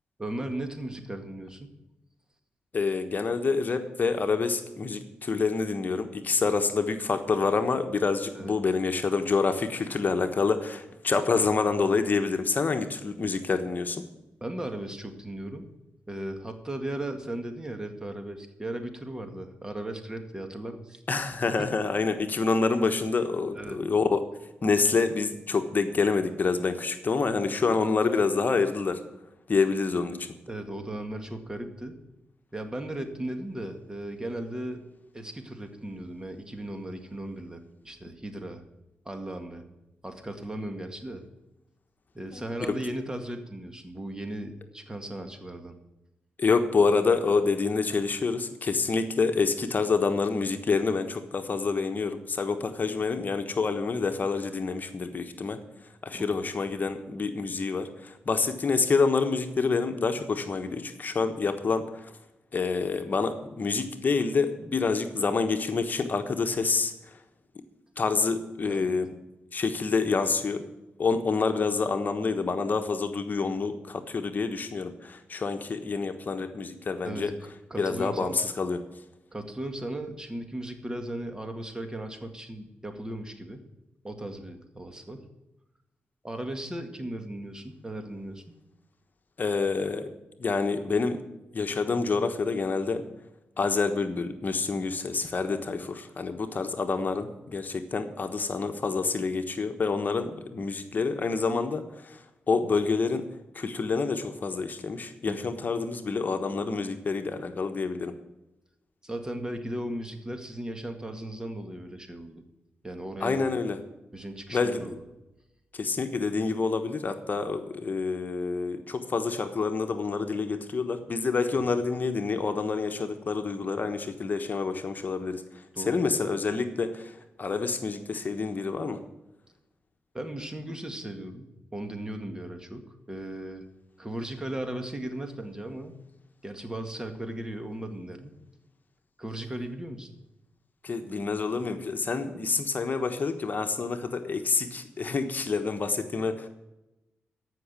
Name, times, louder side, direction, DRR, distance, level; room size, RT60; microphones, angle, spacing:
voice 1, 0.2-1.7 8.3-8.6 14.4-15.7 16.1-21.0 21.6-21.7 23.6-23.8 30.5-32.0 32.5-34.9 35.1-38.7 39.1-39.6 40.0-41.2 42.1-45.7 56.1-56.4 68.7-68.9 77.0-77.3 77.7-78.4 79.3-83.7 84.0-85.3 86.2-88.4 105.2-105.5 109.0-112.4 112.8-113.4 114.1-115.0 125.7-125.9 130.1-133.7 134.0-136.0 136.4-138.4 139.2-140.2, right 1 dB, 20° right, 6 dB, 2.0 m, -37 dB
voice 2, 2.7-14.0 21.1-29.0 29.5-30.3 42.3-42.8 46.4-62.2 62.5-67.2 68.0-69.1 69.5-70.7 71.0-77.3 77.8-79.0 89.4-90.1 90.4-91.2 91.5-93.1 93.6-103.3 103.5-108.1 113.2-113.8 114.5-114.8 115.7-129.0 140.8-146.5, left 4 dB, 45° left, 7 dB, 1.2 m, -27 dB
14.0 x 6.1 x 8.9 m, 0.96 s
cardioid pair, 65°, 4 cm